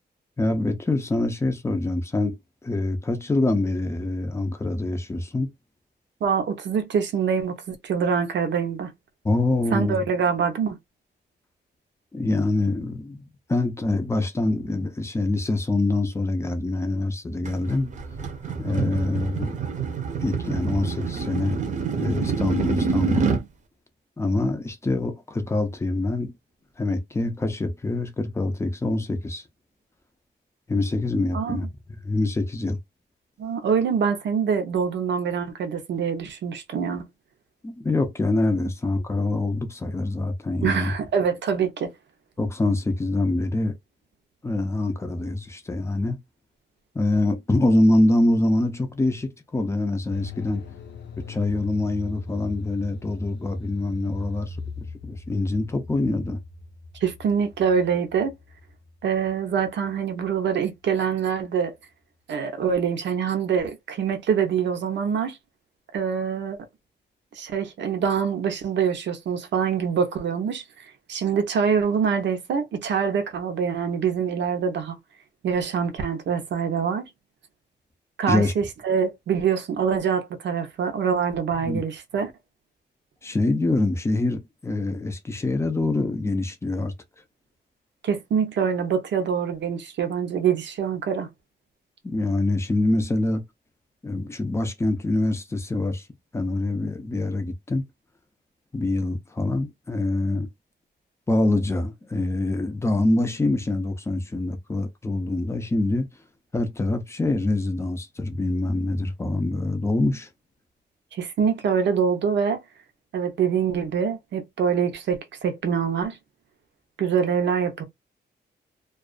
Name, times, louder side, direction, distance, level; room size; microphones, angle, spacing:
voice 1, 0.4-2.4 2.6-5.5 9.2-10.0 12.1-13.2 13.5-17.9 18.6-19.6 20.2-21.6 21.9-23.3 24.2-26.3 26.8-29.4 30.7-31.7 32.0-32.8 37.6-40.9 42.4-43.8 44.4-46.2 46.9-50.6 51.2-56.4 78.3-78.5 81.6-81.8 83.2-86.9 92.0-93.4 94.0-96.1 96.3-97.8 98.7-100.5 101.3-106.1 106.5-110.3, left 2 dB, 15° left, 0.4 m, -25 dB
voice 2, 6.2-8.9 9.7-10.8 31.3-31.6 33.4-37.1 40.6-41.9 57.0-58.3 59.0-61.7 62.3-65.4 65.9-66.6 67.3-70.6 71.1-75.0 75.4-77.0 78.2-82.3 88.0-91.3 111.1-112.6 113.1-116.2 117.0-117.8, right 7 dB, 85° right, 0.7 m, -25 dB
sound 1, 17.4-23.4, right 5 dB, 45° right, 0.7 m, -27 dB
sound 2, 50.1-60.0 60.3-60.4, left 3 dB, 85° left, 0.6 m, -40 dB
2.3 x 2.3 x 2.4 m
wide cardioid pair, 165°, 18 cm